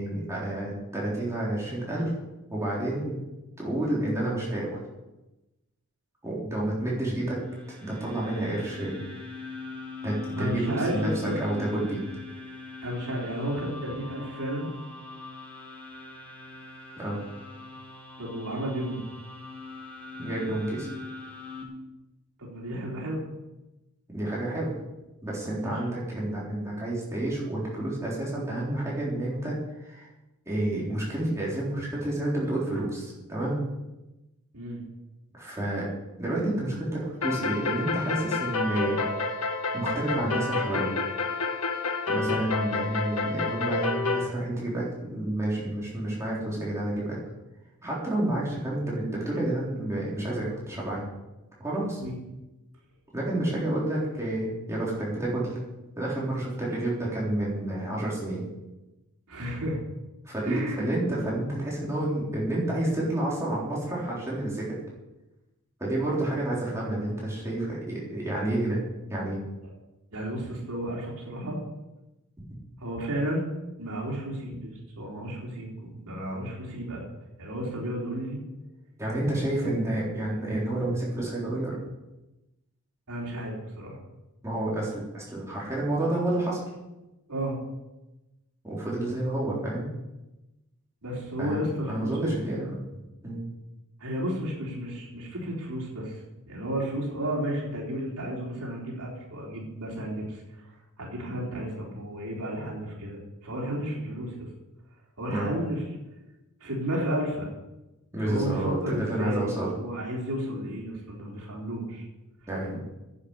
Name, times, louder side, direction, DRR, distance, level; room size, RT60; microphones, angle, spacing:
voice 1, 0.0-2.1 2.5-3.2 3.6-4.8 6.2-7.4 7.8-9.2 10.0-12.0 16.9-17.2 20.2-20.9 24.1-24.7 25.2-30.1 30.5-33.6 35.3-35.9 36.2-39.0 39.7-40.9 42.1-47.2 47.8-51.1 51.6-52.0 53.1-55.6 56.0-58.4 60.2-64.8 65.8-68.8 69.1-69.4 79.0-81.8 84.4-86.7 88.6-89.9 91.4-91.6 91.9-92.7 93.2-93.4 105.3-105.5 108.1-109.7 112.5-112.8, right 1 dB, 15° right, -6 dB, 3.9 m, -29 dB
sound 1, 7.3-21.6, left 3 dB, 5° left, 3.2 m, -42 dB
voice 2, 10.4-11.4 12.8-14.7 18.2-19.0 22.4-23.2 25.6-25.7 34.5-34.8 52.0-52.2 59.3-59.8 60.4-60.9 70.1-71.6 72.8-73.5 73.8-77.0 77.4-78.4 79.6-79.7 83.1-84.0 87.3-87.6 91.0-92.4 94.0-104.5 105.2-105.8 106.6-107.5 108.2-112.0, right 1 dB, 80° right, -4 dB, 4.2 m, -32 dB
oldskull chords, 37.2-44.3, left 4 dB, 75° left, 1.6 m, -29 dB
11.0 x 8.6 x 9.7 m, 1.0 s
head